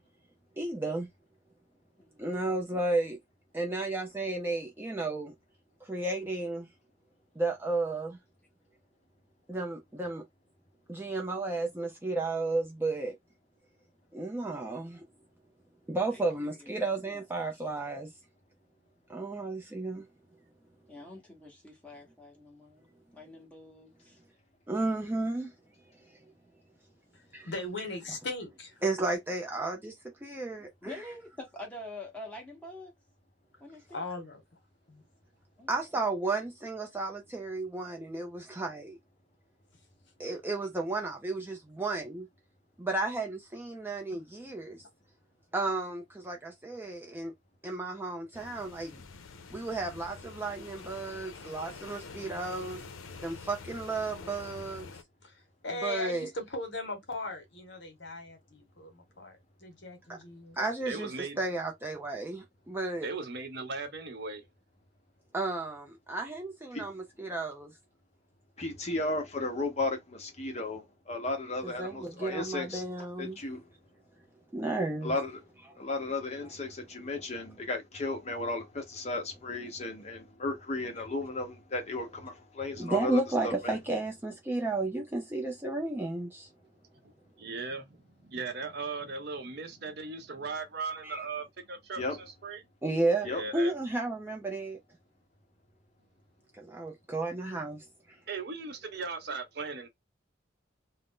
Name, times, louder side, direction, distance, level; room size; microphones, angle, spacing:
voice 1, 0.6-1.1 2.2-3.2 3.5-5.3 5.8-6.7 7.4-8.2 9.5-10.2 10.9-13.2 14.1-15.0 15.9-18.1 19.1-20.1 24.7-25.5 27.3-27.5 28.8-31.0 35.7-39.0 40.2-42.3 42.8-44.8 45.5-47.3 47.6-49.0 49.5-52.8 53.2-54.9 55.8-56.3 60.1-60.2 60.6-63.1 65.3-67.7 71.6-73.4 74.5-75.1 82.8-86.5 91.0-91.3 92.8-94.8 96.6-98.2, right 2 dB, 10° right, 0.4 m, -33 dB
voice 2, 2.0-2.8 16.1-16.2 17.0-17.2 20.9-22.9 23.1-24.2 30.8-32.9 33.6-34.0 35.6-35.7 73.0-73.1 87.1-87.2, left 1 dB, 5° left, 1.0 m, -46 dB
voice 3, 27.5-28.8 33.9-34.4 34.9-35.0 55.2-55.3 55.6-60.6, left 2 dB, 65° left, 1.1 m, -39 dB
Ocean sounds, 48.3-55.0, left 4 dB, 85° left, 0.5 m, -46 dB
voice 4, 60.9-61.4 63.0-64.5 87.4-92.6 93.2-93.7 98.3-99.9, right 4 dB, 55° right, 0.7 m, -38 dB
voice 5, 68.6-72.8 73.2-73.6 75.0-75.4 75.8-83.8 92.0-92.2 93.2-93.4, left 2 dB, 35° left, 0.7 m, -34 dB
2.5 x 2.0 x 3.5 m
head